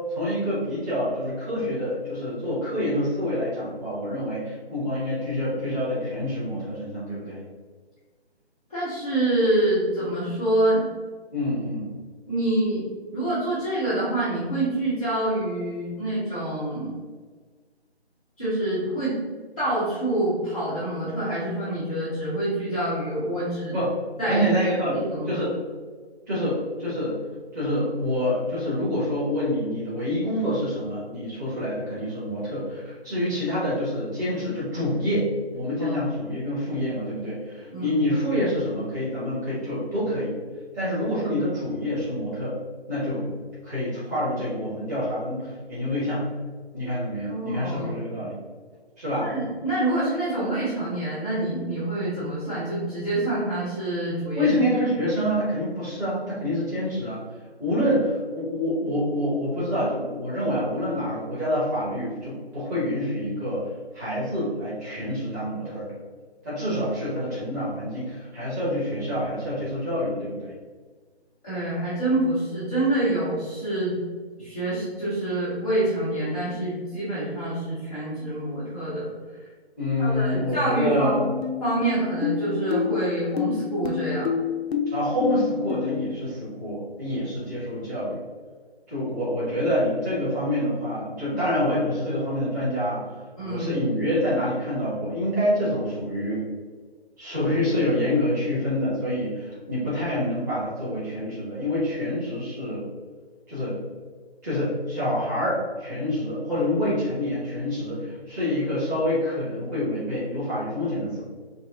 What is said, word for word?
从一个比较就是科学的，就是做科研的思维来讲的话，我认为目光应该聚焦聚焦在全职模特身上，对不对？但是怎么说，嗯嗯你如果做这个的话，你会聚焦于那种就是会到处跑的模特，还是说你觉得只会聚焦于我只不，在很简单一个道理，一个模特？就是就是就是就是我就是如果说问你你的唯一工作是什么，你说出来的肯定是模特。至于其他的就是兼职，就主业，我们讲讲哦，主业跟副业嘛，对不对？你嗯，你副业是什么？可以咱们可以就都可以。但是如果说你的主业是模特，那就可以划入这个我们调查的研究对象。你看怎么样？你看是不是哦，这个道理？是吧？那如果是那种未成年，那你你会怎么算？就直接算他是主业生？未成年就是学生啊，他肯定不是啊，他肯定是兼职啊。无论我我我我我不知道，就我我认为啊，无论哪个国家的法律就不会允许一个孩子来全职当模特儿的。他至少是有他的成长环境，还是要去学校，还是要接受教育的，对不对？呃，还真不是，真的有是学就是未成年，但是基本上是全职模特的。他的嗯，我觉教育方得方面可能就是会 homeschool 这样。啊，homeschool 这也是 school，也是接受教育。就我我觉得你这个方面的话，就当然我也不是这个方面的专家啊，我是嗯，隐约在哪里看到过，应该这种属于属于是有严格区分的，所以你不太能把它作为全职的，因为全职是就是就是小孩儿全职或者是未成年全职是一个稍微可能会违背有法律风险的词。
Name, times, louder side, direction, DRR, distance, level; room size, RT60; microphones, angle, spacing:
voice 1, 0.1-7.4 11.3-11.9 23.7-23.9 24.2-25.0 25.2-25.5 26.3-27.2 27.5-40.3 40.7-42.6 42.9-43.3 43.6-46.3 46.7-48.4 49.0-49.3 54.3-57.2 57.6-63.7 63.9-66.0 66.4-70.5 79.8-81.2 84.9-88.2 88.9-93.1 93.4-96.5 97.2-102.8 103.5-103.8 104.4-111.2, left 1 dB, 15° right, -11 dB, 1.4 m, -27 dB
voice 2, 8.7-10.9 12.3-12.8 13.1-16.9 18.4-19.2 19.6-23.8 24.2-24.4 24.9-25.4 35.8-36.0 37.7-38.0 47.3-47.9 49.2-54.5 71.4-74.0 74.4-79.1 80.0-81.2 81.6-84.3 93.4-93.7, right 1 dB, 10° left, -17 dB, 0.7 m, -26 dB
sound 1, 81.0-86.1, left 7 dB, 70° left, 0.7 m, -28 dB
5.0 x 2.4 x 3.8 m, 1.5 s
figure-of-eight pair, 160°, 33 cm